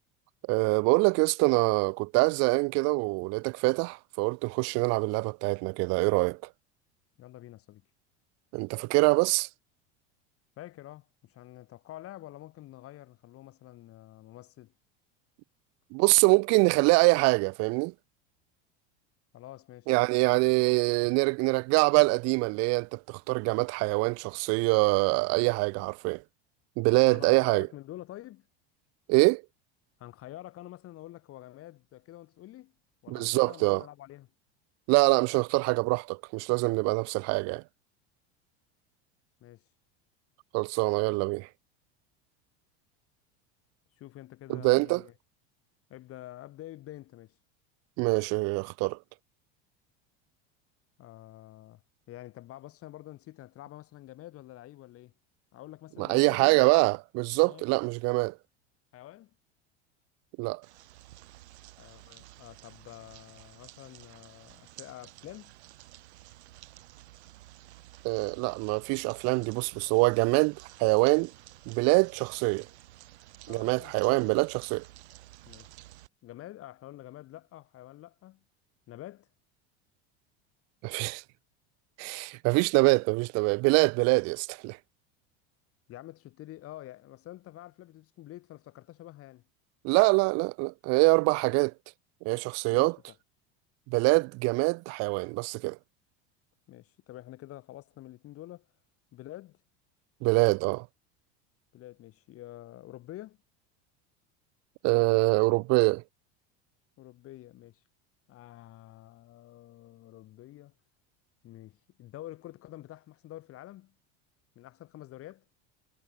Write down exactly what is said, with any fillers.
أه بقول لك يا اسطى، انا كنت قاعد زهقان كده ولقيتك فاتح، فقلت نخش نلعب اللعبه بتاعتنا كده. ايه رايك؟ يلا بينا يا صديقي. انت فاكرها بس؟ فاكر، اه مش هنتوقع لاعب ولا ممكن نغير نخلوه مثلا آه، ممثل. بص، ممكن نخليها اي حاجه، فاهمني؟ خلاص ماشي يعني يلا. يعني نرج... نرجع بقى القديمه، اللي هي انت بتختار جماد، حيوان، شخصيه، اي حاجه حرفيا، بلاد، اي هنخيرك حاجه. من دول طيب. ايه؟ هنخيرك انا مثلا اقول لك هو جماد كده وانت تقول لي، ولا نختار حاجه بالظبط، معينه اه. نلعب عليها. لا لا، مش هنختار حاجه، براحتك، مش لازم نبقى نفس الحاجه يعني. ماشي. خلصانه، يلا بينا. شوف انت تبدا كده انت. في. ابدا ابدا ابدا انت ماشي. ماشي، اخترت. آه يعني انت بقى- بص انا برضه نسيت هتلعبها مثلا جماد ولا لعيب ولا ايه. اقول لك ما مثلا اي حاجه حيوان. بقى بالظبط، لا ماشي. مش جماد. حيوان. لا. حيوان آه طب آه مثلا آه أف- افلام. آه لا، ما فيش افلام دي. بص بس هو جماد، حيوان، بلاد، شخصية. جماد، اه حيوان، بلاد، شخصية. ماشي. جماد آه، احنا قلنا جماد لا وحيوان لا. نبات. مفيش. مفيش نبات، مفيش نبات، بلاد بلاد يا اسطى، بلاد. يا عم انت شلت لي اه يعني بس انت عارف لعبه ديسكو بليد فانا افتكرتها شبهها يعني. لا لا لا لا، هي اربع حاجات. هي خلاص شخصيات، اتفقنا. بلاد، جماد، حيوان، بس كده. ماشي طب احنا كده خلصنا من الاتنين دول. بلاد. بلاد، اه. بلاد ماشي آه، أوروبية. آه، أوروبية. أوروبية ماشي. آه، أوروبية. ماشي الدوري كرة القدم بتاعهم أحسن دوري في العالم. من أحسن خمس دوريات.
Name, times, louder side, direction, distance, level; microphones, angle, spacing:
voice 1, 0.5-6.4 8.5-9.5 15.9-17.9 19.9-26.2 26.8-27.7 29.1-29.4 33.1-33.8 34.9-37.6 40.5-41.5 44.5-45.0 48.0-49.0 56.0-58.4 60.4-60.6 68.0-71.3 71.7-72.7 73.5-74.8 80.8-81.2 82.0-84.8 89.8-91.7 92.2-93.0 93.9-95.8 100.2-100.9 104.8-106.0, right 28 dB, 50° right, 0.4 m, -24 dB
voice 2, 7.2-7.8 10.6-14.7 19.3-19.9 27.0-28.5 30.0-32.7 33.0-34.3 39.4-39.6 44.0-45.1 45.9-47.3 51.0-51.8 52.1-55.1 55.5-56.6 57.4-57.7 58.9-59.3 61.8-65.5 73.5-74.5 75.5-75.7 76.2-78.4 78.9-79.3 85.9-89.4 92.7-92.9 96.7-98.7 99.1-99.6 101.7-103.4 107.0-107.8 108.3-110.7 111.4-113.9 114.5-115.4, left 15 dB, 45° left, 1.3 m, -47 dB
sound 1, 60.6-76.1, right 16 dB, 90° right, 2.0 m, -52 dB
supercardioid pair, 105°, 33 cm